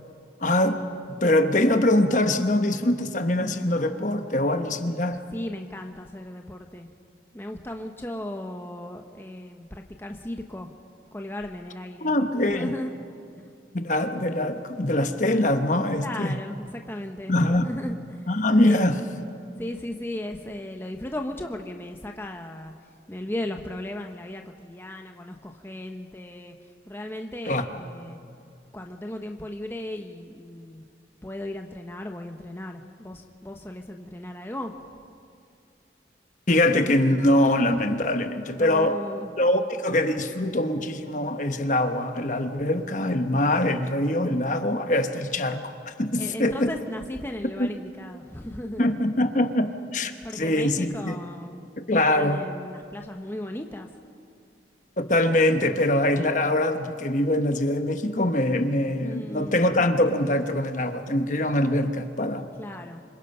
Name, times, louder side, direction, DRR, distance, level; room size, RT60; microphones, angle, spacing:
voice 1, 0.4-0.8 1.1-5.2 12.0-12.7 13.7-16.3 17.3-17.7 18.3-19.0 27.5-27.6 36.5-39.0 39.4-46.7 48.8-51.2 51.9-52.4 55.0-62.5, left 1 dB, 45° left, 7 dB, 1.2 m, -23 dB
voice 2, 5.3-6.9 7.3-10.7 11.1-12.1 12.4-12.9 13.4-13.5 16.0-18.3 18.6-18.9 19.6-22.7 23.1-28.2 28.7-30.8 31.2-34.7 38.5-39.3 46.2-48.9 50.2-51.7 52.2-53.9 59.0-59.6 62.6-63.0, left 1 dB, 15° left, 3 dB, 0.9 m, -36 dB
27.5 x 26.0 x 5.6 m, 2.4 s
head